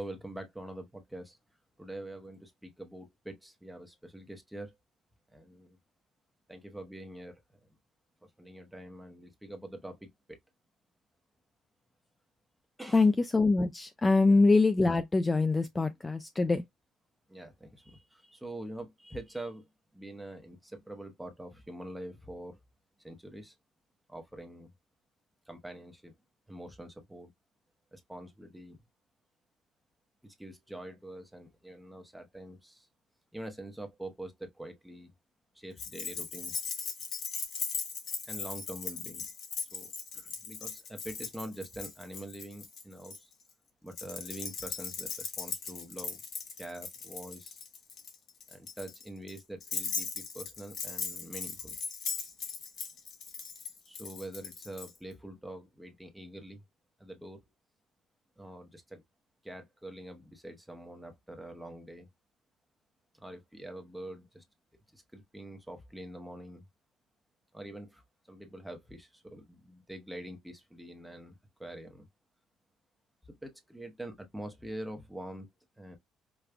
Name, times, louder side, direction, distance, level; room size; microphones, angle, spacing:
voice 1, 0.0-1.4 1.8-4.7 5.3-5.8 6.5-7.4 8.2-10.4 12.8-13.1 14.2-14.4 17.3-19.6 19.9-22.6 23.0-23.6 24.1-24.7 25.5-26.1 26.5-27.3 27.9-28.8 30.2-32.9 33.3-35.1 35.5-36.6 38.3-39.3 39.7-43.3 43.8-46.2 46.6-47.6 48.5-51.8 53.9-56.6 57.0-57.4 58.4-59.0 59.4-62.1 63.1-64.4 64.9-66.7 67.5-68.0 68.3-72.1 73.4-75.5 75.8-76.0, right 1 dB, 5° right, 0.9 m, -45 dB
voice 2, 12.9-16.6, left 3 dB, 20° left, 0.4 m, -24 dB
Keys jangling, 35.8-43.2 43.9-54.9, left 5 dB, 60° left, 1.1 m, -39 dB
5.0 x 2.3 x 2.3 m
supercardioid pair, 80°, 0 cm